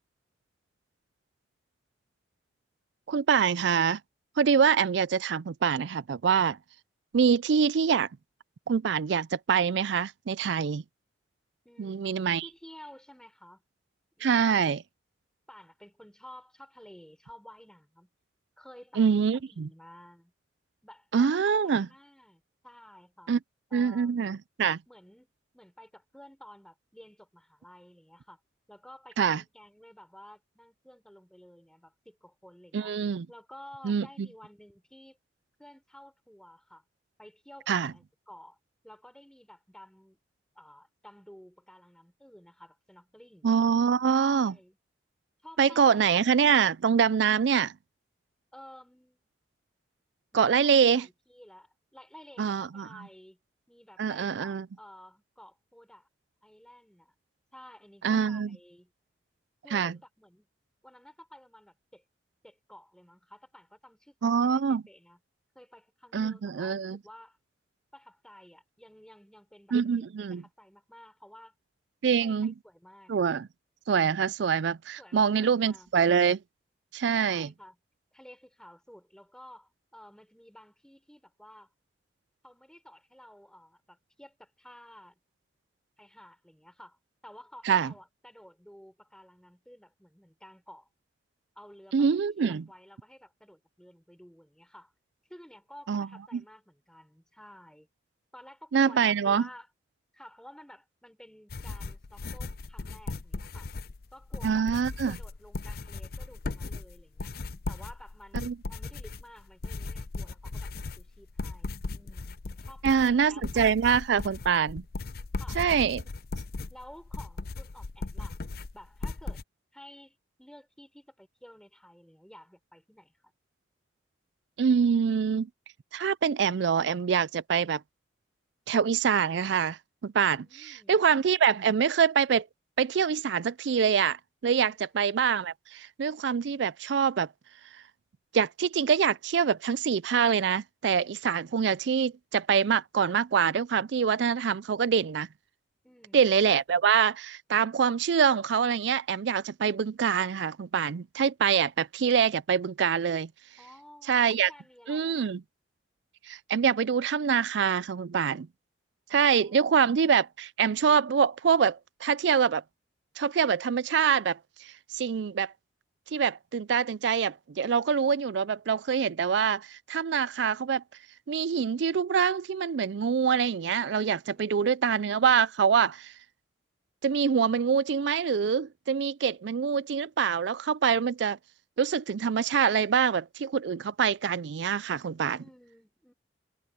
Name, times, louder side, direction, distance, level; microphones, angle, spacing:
voice 1, 3.1-4.0 4.4-6.6 7.1-8.1 8.7-10.8 11.8-12.5 14.2-14.8 19.0-19.7 21.1-21.9 23.3-23.4 23.7-24.8 29.2-29.4 32.7-33.3 33.8-34.3 37.7-37.9 43.4-44.5 45.6-47.7 50.3-51.1 52.4-52.9 54.0-54.7 58.0-58.6 59.7-60.0 64.2-64.8 66.1-67.0 69.7-70.4 72.0-72.5 73.1-73.5 73.9-76.4 76.9-77.5 87.7-87.9 91.9-92.6 95.9-96.1 96.3-96.4 98.7-99.4 104.4-105.2 108.3-108.6 112.8-114.8 115.6-116.0 124.6-125.5 125.9-127.8 128.7-129.8 130.0-132.5 132.8-134.2 134.4-137.3 138.3-145.3 146.1-153.3 154.1-154.5 154.9-155.4 156.3-158.5 159.1-162.6 163.2-164.4 164.9-165.5 166.1-170.8 171.3-176.1 177.0-181.4 181.8-185.4, right 7 dB, 70° right, 0.4 m, -25 dB
voice 2, 11.6-12.1 12.4-13.6 14.1-14.4 15.5-18.1 18.6-20.3 20.8-23.3 23.7-24.3 24.9-28.4 28.7-33.0 33.3-35.2 35.6-36.8 37.2-38.6 38.8-40.2 40.5-43.5 44.1-44.8 45.4-46.2 48.5-49.2 50.3-53.4 53.7-56.1 56.4-57.1 57.5-58.9 59.6-60.5 60.8-62.0 62.4-64.6 64.9-65.2 65.5-66.8 67.0-67.4 67.9-70.0 70.3-71.5 72.2-73.1 75.0-75.9 77.1-77.8 78.1-81.7 82.4-85.2 86.0-90.9 91.6-94.9 95.3-97.9 98.3-99.7 100.1-103.7 104.1-107.3 107.7-113.7 115.4-115.7 116.7-118.4 118.7-119.4 119.7-123.3 130.4-131.0 134.7-134.9 145.8-146.3 153.6-155.3 159.1-159.9 174.3-174.9 185.4-186.1, equal, 5° left, 4.5 m, -52 dB
sound 1, 101.5-119.4, left 3 dB, 50° left, 0.6 m, -37 dB
head